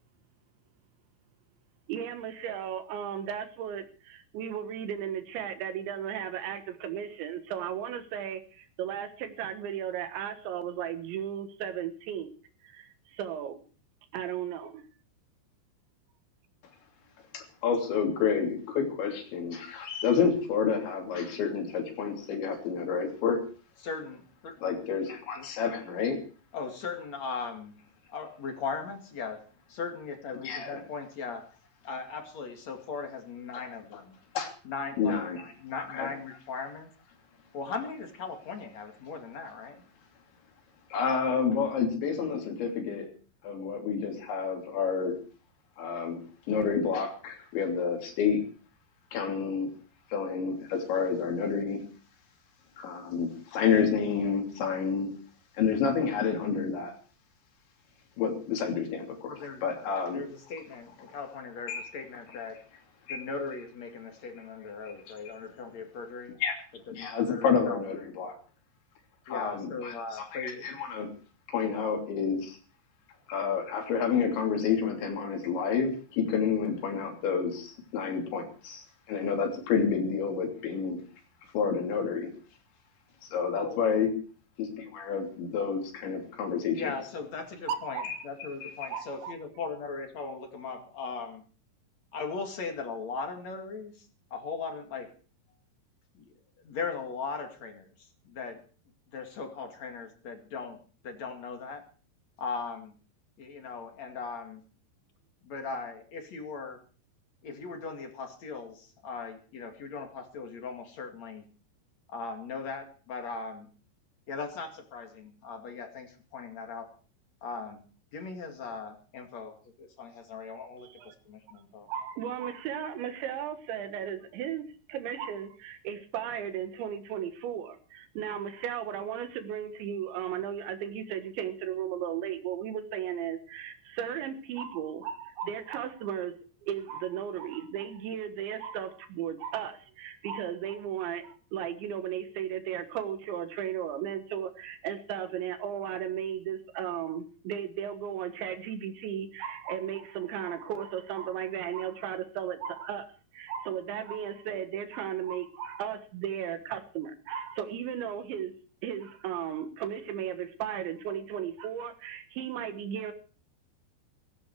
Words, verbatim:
Yeah, Michelle, um, that's what we were reading in the chat, that he doesn't have an active commission. So I want to say the last TikTok video that I saw was like June seventeenth. So I don't know. Also, Greg, quick question. Doesn't Florida have like certain touch points that you have to notarize for? Certain. Like there's one seven, right? Oh, certain um, requirements? Yeah. Certain touch yeah. points, yeah. Uh, absolutely. So Florida has nine of them. Nine, nine. Nine, nine, okay. nine requirements. Well, how many does California have? It's more than that, right? Um, well, it's based on the certificate of what we just have. Our um, notary block. We have the state, county filling as far as our notary, um, signer's name, sign, and there's nothing added under that. What besides your stamp, of course. There's, but um, there's a statement in California. There's a statement that the notary is making the statement under oath, right? Under penalty of perjury. Yeah, yeah, as a part of our notary block. Yeah, um, so, but uh, something I did want to point out is uh, after having a conversation with him on his live, he couldn't even point out those nine points, and I know that's a pretty big deal with being a Florida notary. So that's why. Just be aware of those kind of conversations. Yeah, so that's a good point. That's a really good point. So if you're the Florida notary, I probably look them up. Um, I will say that a lot of notaries, a whole lot of like, there's a lot of trainers that they're so-called trainers that don't that don't know that. Um, you know, and um, but uh, if you were if you were doing the apostilles, uh, you know, if you were doing apostilles, you'd almost certainly um, know that. But um, yeah, that's not surprising. Uh, but yeah, thanks for pointing that out. Um, give me his uh, info. It's funny, hasn't already. I want to look at his commission info. Well, Michelle, Michelle said that his, his commission expired in twenty twenty-four. Now, Michelle, what I wanted to bring to you, um, I know, I think you said you came to the room a little late. What we were saying is certain people, their customers is the notaries. They gear their stuff towards us because they want, like, you know, when they say that they're a coach or a trainer or a mentor and stuff, and then, oh, I done made this, um, they, they'll go on Chat G P T and make some kind of course or something like that, and they'll try to sell it to us. So with that being said, they're trying to make us their customer. So even though his his um, commission may have expired in twenty twenty-four, he might be gearing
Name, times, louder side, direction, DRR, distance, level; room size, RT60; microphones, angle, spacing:
voice 1, 1.9-12.4 12.6-13.6 14.1-14.8 87.7-88.1 88.9-89.3 120.8-121.2 121.9-136.3 136.6-153.1 153.3-158.5 158.8-163.1, right 9 dB, 80° right, 9 dB, 3.8 m, -35 dB
voice 2, 17.3-23.4 24.6-26.2 30.4-30.8 34.4-34.5 35.0-35.4 35.9-36.1 40.9-43.1 43.4-45.2 45.8-46.2 46.5-48.4 49.1-49.7 50.1-51.8 52.8-55.1 55.6-56.9 58.2-60.2 61.7-61.8 63.1-63.2 66.4-66.6 67.0-68.4 69.3-71.1 71.5-72.6 73.3-81.0 81.5-82.3 83.2-84.1 84.6-86.9 88.0-88.2 88.6-88.7, left 6 dB, 80° left, 3 dB, 5.3 m, -29 dB
voice 3, 23.8-24.8 25.4-25.5 26.5-27.7 28.1-29.4 29.7-31.5 31.8-34.2 34.6-35.2 35.6-36.9 37.5-39.8 59.3-62.7 63.1-66.4 66.9-67.8 69.3-70.7 83.5-83.8 86.7-91.4 92.1-95.1 96.1-96.3 96.6-98.6 99.1-100.8 101.0-101.9 102.4-102.9 103.4-104.6 105.4-106.8 107.4-111.4 112.1-113.7 114.3-116.9 117.4-117.8 118.1-120.9 121.3-121.9, left 4 dB, 45° left, 4 dB, 2.9 m, -38 dB
17.0 x 16.5 x 4.7 m, 0.39 s
omnidirectional pair, 5.1 m